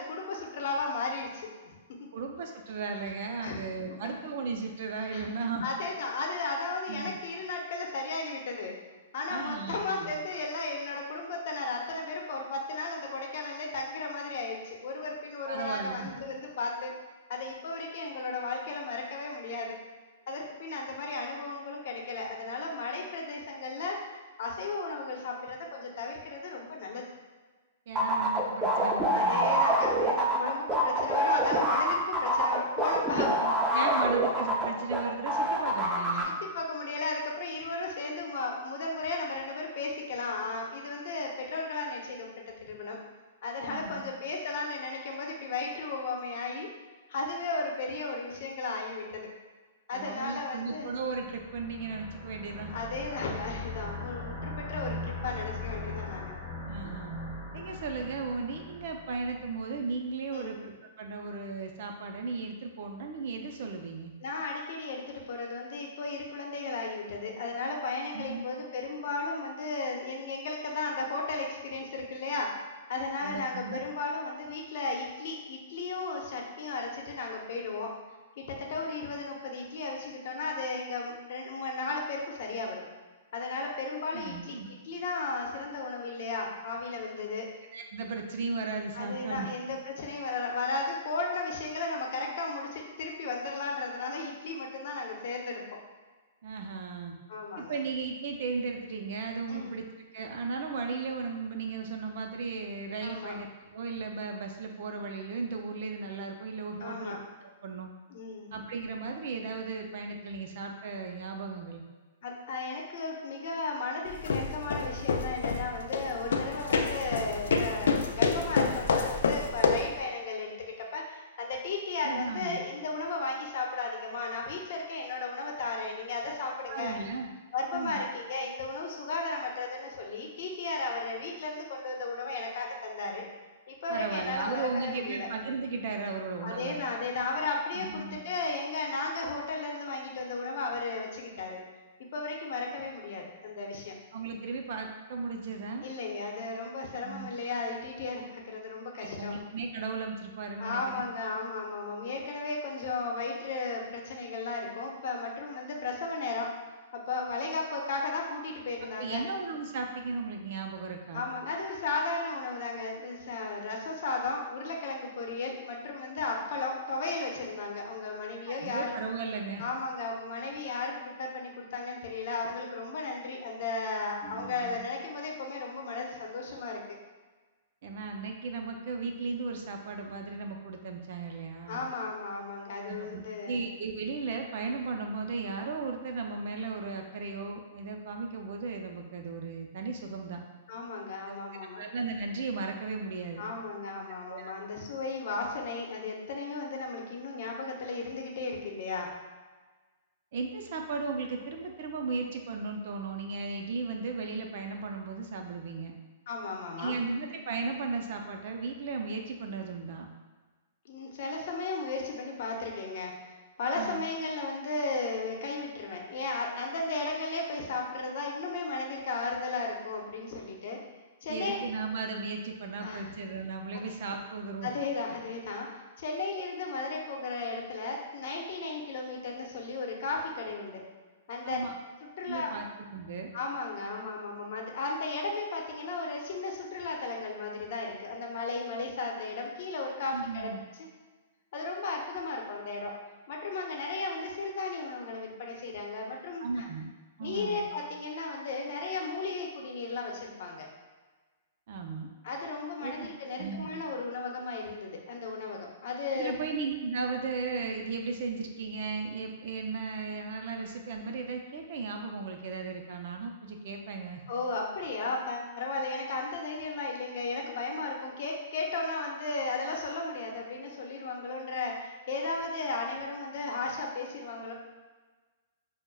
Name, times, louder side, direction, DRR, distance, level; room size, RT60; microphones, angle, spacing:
voice 1, 0.0-1.7 2.0-2.1 3.4-3.6 4.0-4.1 5.1-5.3 5.6-8.8 9.1-16.9 17.3-19.8 20.3-24.0 24.4-27.0 29.1-33.3 33.8-33.9 36.2-43.0 43.4-46.7 47.1-49.3 49.9-50.9 52.7-56.3 57.5-57.8 60.3-60.6 64.2-72.6 72.9-77.9 78.4-82.8 83.3-87.5 88.9-95.6 97.3-97.8 99.5-99.8 103.0-103.4 106.8-107.2 108.1-108.5 112.2-126.9 127.5-133.3 133.7-135.3 136.4-141.6 142.0-144.0 145.8-149.3 150.6-156.5 156.9-159.2 161.1-169.0 169.6-176.8 181.7-183.6 190.7-191.8 193.4-199.1 206.3-207.0 210.8-220.8 221.2-221.7 222.8-223.1 223.7-223.8 224.6-230.8 231.3-231.6 232.2-232.5 233.3-240.5 241.5-242.9 243.3-246.7 247.2-250.7 252.2-256.4 264.3-274.5, left 3 dB, 60° left, 0 dB, 0.7 m, -35 dB
voice 2, 2.1-5.7 6.9-7.2 9.3-10.1 15.5-16.1 27.9-29.6 33.1-36.3 43.7-44.0 49.9-52.7 56.7-57.2 57.5-64.1 68.1-68.4 73.2-73.8 84.1-84.7 87.7-89.5 96.4-97.1 97.6-99.9 100.1-103.5 103.7-107.9 108.5-111.8 122.0-122.6 126.7-127.3 127.7-128.0 133.9-136.8 137.7-138.2 144.1-145.8 147.0-147.3 149.0-151.0 159.0-161.3 168.5-169.6 174.2-174.8 177.8-181.8 182.9-190.4 191.3-191.4 191.8-193.4 194.3-194.5 200.3-205.9 206.8-210.1 213.7-214.0 221.3-224.7 231.4-231.7 232.3-233.3 240.1-240.6 246.4-246.9 247.2-247.7 251.7-252.1 252.8-253.1 253.4-253.7 256.1-264.2, right 4 dB, 60° right, 3 dB, 0.5 m, -36 dB
sound 1, 28.0-35.0 35.3-36.2, right 1 dB, 10° right, 0.6 m, -26 dB
sound 2, 50.9-59.5, left 2 dB, 25° left, 1.0 m, -40 dB
sound 3, 114.1-120.0, left 5 dB, 85° left, 0.3 m, -28 dB
6.1 x 2.1 x 2.2 m, 1.3 s
hypercardioid pair, 145°, 0 cm